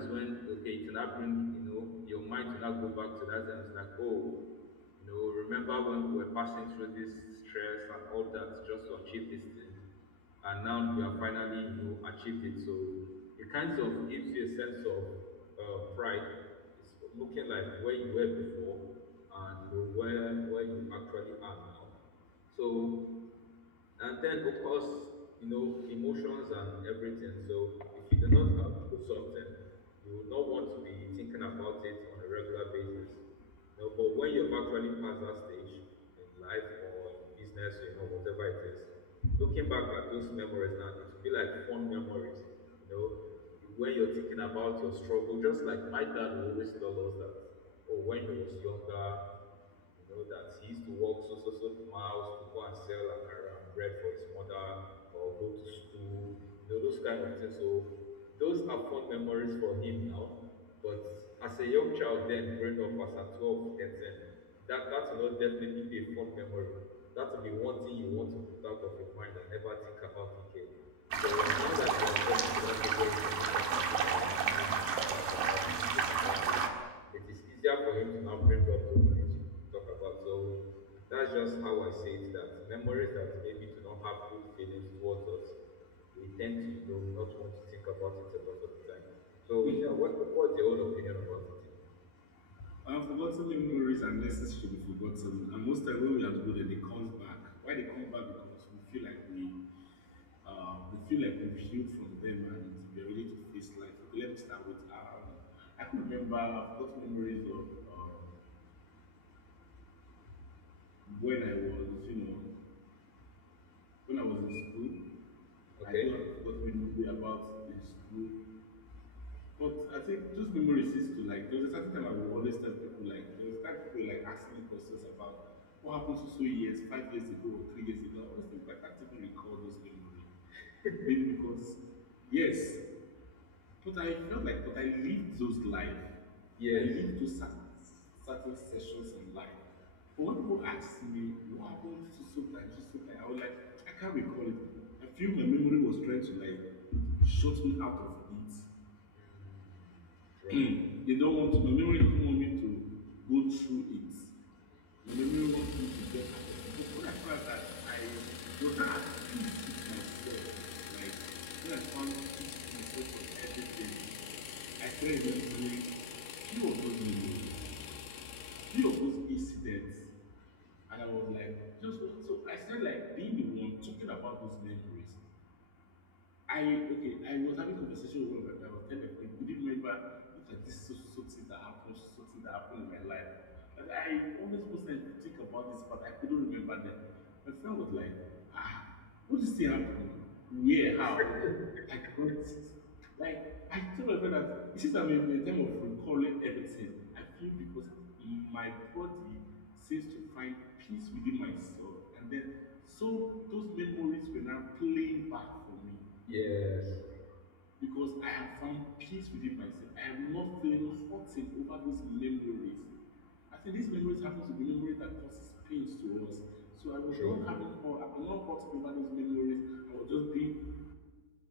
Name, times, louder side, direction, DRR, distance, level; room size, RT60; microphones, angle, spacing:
voice 1, 0.0-4.3 5.0-7.1 7.4-9.8 10.4-12.9 13.4-15.1 15.6-16.3 17.0-18.8 19.3-21.9 22.6-23.0 24.0-25.0 25.4-27.7 28.1-29.6 30.0-33.1 33.8-35.8 36.2-38.8 39.4-42.3 42.8-43.1 43.5-47.3 47.9-49.2 50.0-52.3 52.5-54.8 55.1-56.4 56.6-57.9 58.4-60.3 60.8-61.0 61.4-64.2 64.7-66.7 67.2-70.7 71.2-76.6 77.1-79.0 79.7-80.6 81.1-85.4 86.1-89.1 89.5-91.7 115.7-116.1 130.5-131.1 136.6-136.9 140.1-140.2 149.2-150.0 150.3-150.6 161.2-161.3 168.4-168.6 191.4-192.1 206.3-207.0 217.1-217.4, left 6 dB, 60° left, 3 dB, 5.4 m, -37 dB
voice 2, 28.1-28.4 78.4-78.5 78.9-79.1 89.6-89.8 92.9-97.3 97.6-98.5 98.9-99.5 100.5-103.2 103.5-105.2 105.8-108.2 111.1-112.4 114.1-114.9 115.8-117.4 117.7-117.8 118.1-118.3 119.6-125.4 125.8-130.0 131.1-131.6 132.3-132.7 133.8-136.0 136.7-137.5 138.3-139.5 140.2-142.0 142.4-142.7 143.1-143.5 144.0-144.6 145.0-146.6 146.9-148.5 150.5-150.8 151.1-152.8 153.3-154.0 155.1-158.2 158.6-159.5 159.8-160.4 160.9-161.1 161.6-163.9 164.8-165.8 166.4-167.5 168.7-169.9 170.9-171.5 171.8-175.0 176.5-180.0 180.5-181.0 181.4-182.0 182.4-183.3 183.8-185.0 185.4-186.9 187.6-188.1 188.5-188.8 189.3-190.1 190.5-191.4 191.9-192.3 193.2-193.4 193.7-196.9 197.2-197.8 198.2-199.4 199.9-200.0 200.4-200.5 200.9-202.5 203.0-206.0 207.8-209.7 210.0-212.7 213.6-215.1 215.7-216.3 216.8-220.5, left 3 dB, 20° left, 0 dB, 2.5 m, -35 dB
sound 1, 71.1-76.7, right 6 dB, 70° right, 3.8 m, -32 dB
sound 2, 155.1-169.0, left 8 dB, 85° left, 3.4 m, -44 dB
27.0 x 14.0 x 9.9 m, 1.4 s
omnidirectional pair, 4.5 m